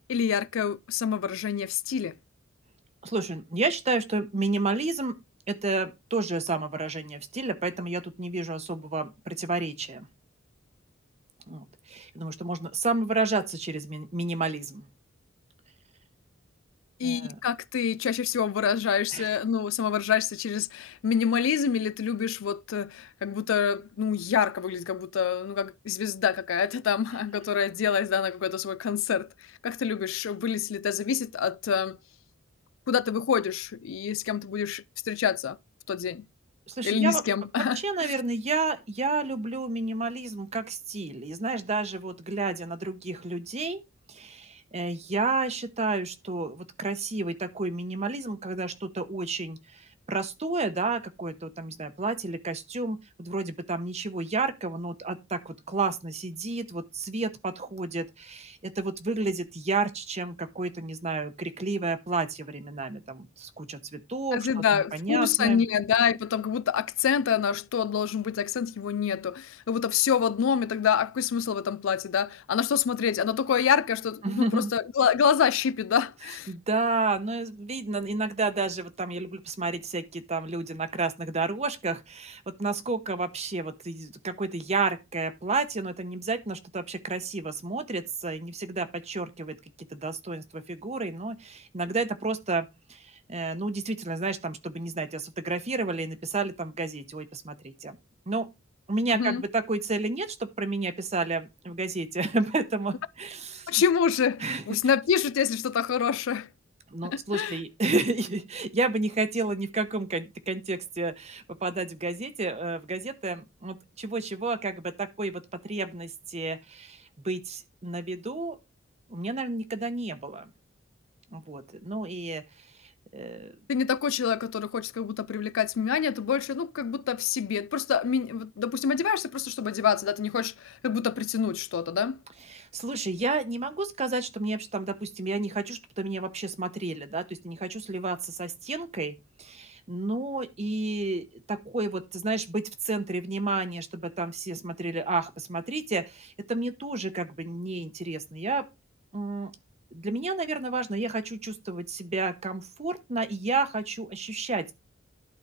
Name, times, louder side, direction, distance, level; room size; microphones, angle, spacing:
voice 1, 0.1-2.1 17.0-29.3 29.6-32.0 32.9-35.6 35.9-36.2 36.8-38.1 64.3-76.5 99.1-99.4 103.7-106.5 107.0-107.6 123.7-132.2, left 7 dB, 80° left, 0.4 m, -27 dB
voice 2, 3.0-5.2 5.5-10.1 11.5-14.9 17.0-17.4 19.1-19.3 36.7-37.2 37.7-43.8 44.1-65.6 74.2-74.7 76.5-89.5 89.9-93.0 93.3-98.0 98.3-98.5 98.9-103.8 104.4-104.6 106.9-118.6 119.1-120.5 121.3-122.4 123.1-123.5 132.5-148.6 149.1-149.5 149.9-154.7, right 3 dB, 35° right, 0.9 m, -31 dB
11.5 x 4.0 x 4.7 m
head